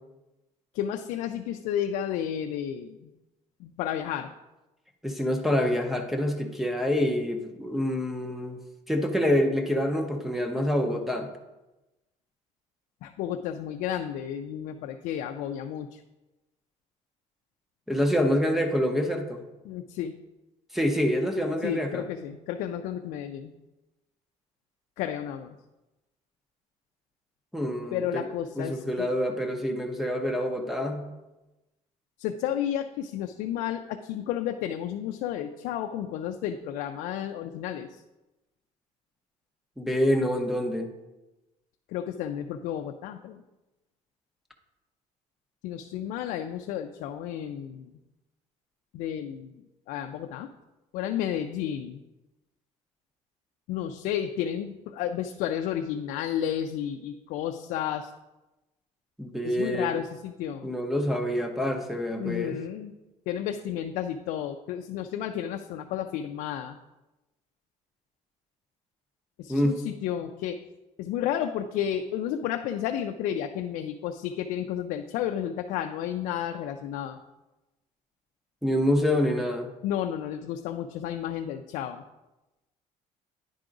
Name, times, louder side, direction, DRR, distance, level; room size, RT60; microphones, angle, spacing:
voice 1, 0.7-3.1 3.6-4.3 13.0-16.0 19.6-20.1 21.6-23.5 25.0-25.6 27.9-29.1 32.2-38.0 41.9-43.4 45.6-47.9 48.9-49.6 49.9-50.5 50.9-52.0 53.7-58.1 59.4-60.7 62.2-62.9 63.3-66.8 69.4-70.6 71.0-77.2 79.8-82.0, left 10 dB, 85° left, 5 dB, 0.4 m, -32 dB
voice 2, 5.0-8.6 8.9-11.3 17.9-19.4 20.7-22.0 27.5-28.3 28.6-31.0 39.8-40.9 59.2-60.0 60.6-62.6 69.5-69.7 78.6-79.7, equal, ahead, 5 dB, 0.6 m, -26 dB
9.8 x 4.7 x 3.8 m, 1.0 s
cardioid pair, 180°, 13 cm